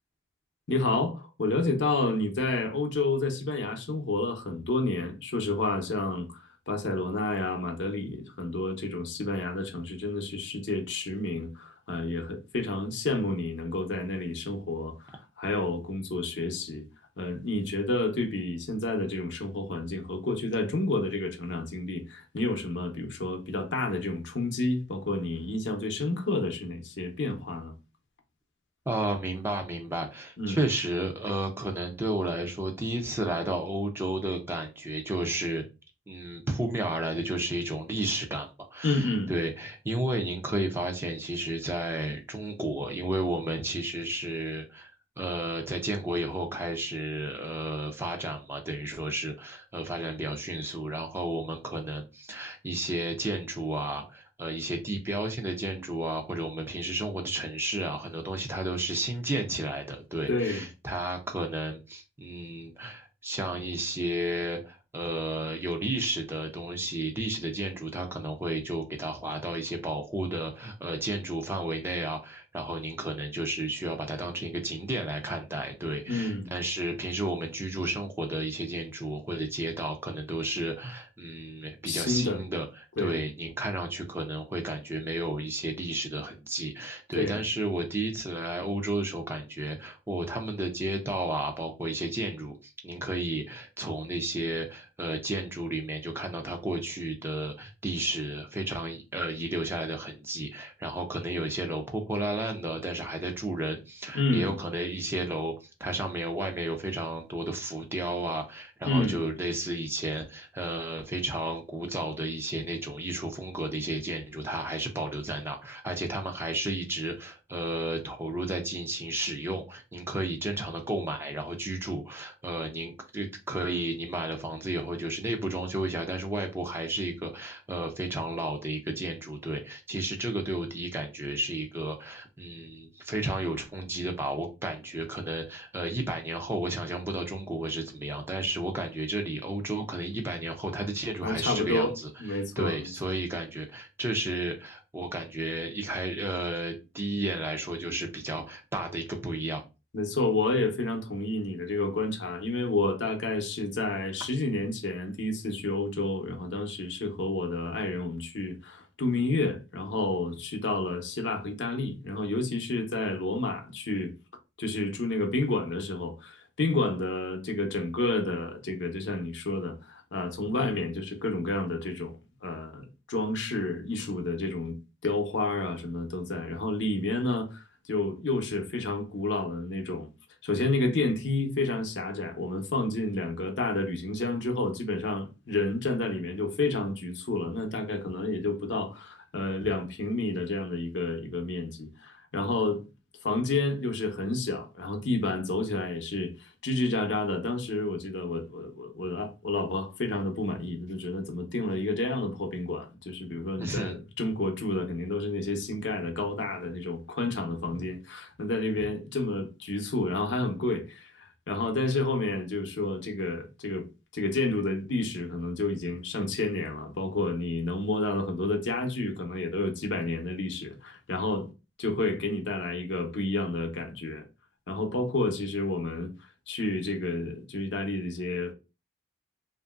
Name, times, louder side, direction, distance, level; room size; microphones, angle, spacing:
voice 1, 0.7-6.3 6.7-16.8 17.2-27.7 30.4-30.6 38.8-39.3 60.3-60.6 76.1-76.5 81.9-82.4 83.0-83.2 87.2-87.4 104.1-104.6 108.9-109.2 141.2-141.9 142.2-142.9 149.9-164.1 164.6-172.1 172.4-174.7 175.0-180.1 180.4-192.8 193.2-213.9 214.1-221.5 221.8-224.2 224.7-226.1 226.5-228.5, left 2 dB, 85° left, 0.6 m, -30 dB
voice 2, 28.9-35.6 36.1-44.9 45.2-149.6 203.6-203.9, right 1 dB, 15° right, 0.4 m, -32 dB
2.9 x 2.5 x 2.3 m
head